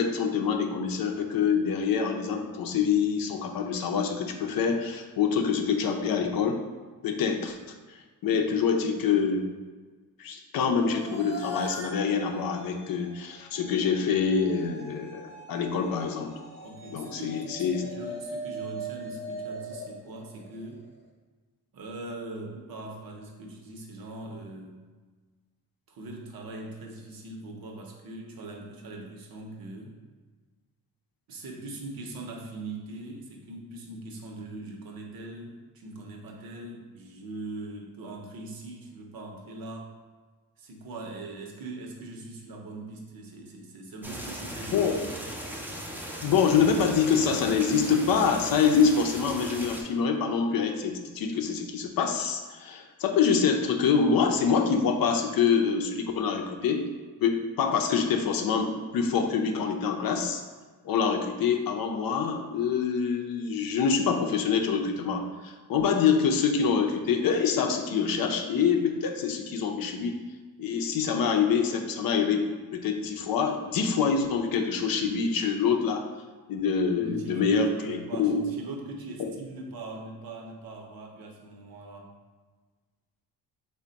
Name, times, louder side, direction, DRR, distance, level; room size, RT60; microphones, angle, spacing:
voice 1, 0.0-6.6 7.0-7.6 8.2-9.5 10.2-16.4 16.9-17.8 44.7-45.0 46.2-56.8 57.2-60.4 60.8-70.2 70.6-72.5 72.7-76.1 76.5-78.4 79.2-79.3, left 6 dB, 65° left, 4 dB, 0.5 m, -26 dB
sound 1, 10.7-20.9, right 1 dB, 15° left, 0.9 m, -41 dB
voice 2, 16.6-20.9 21.7-24.8 25.9-30.0 31.3-39.9 40.6-45.2 76.9-82.1, right 2 dB, 65° right, 1 dB, 0.8 m, -41 dB
sound 2, 44.0-49.8, equal, 5° right, 0.5 m, -38 dB
3.4 x 2.2 x 3.9 m, 1.4 s
cardioid pair, 80°, 37 cm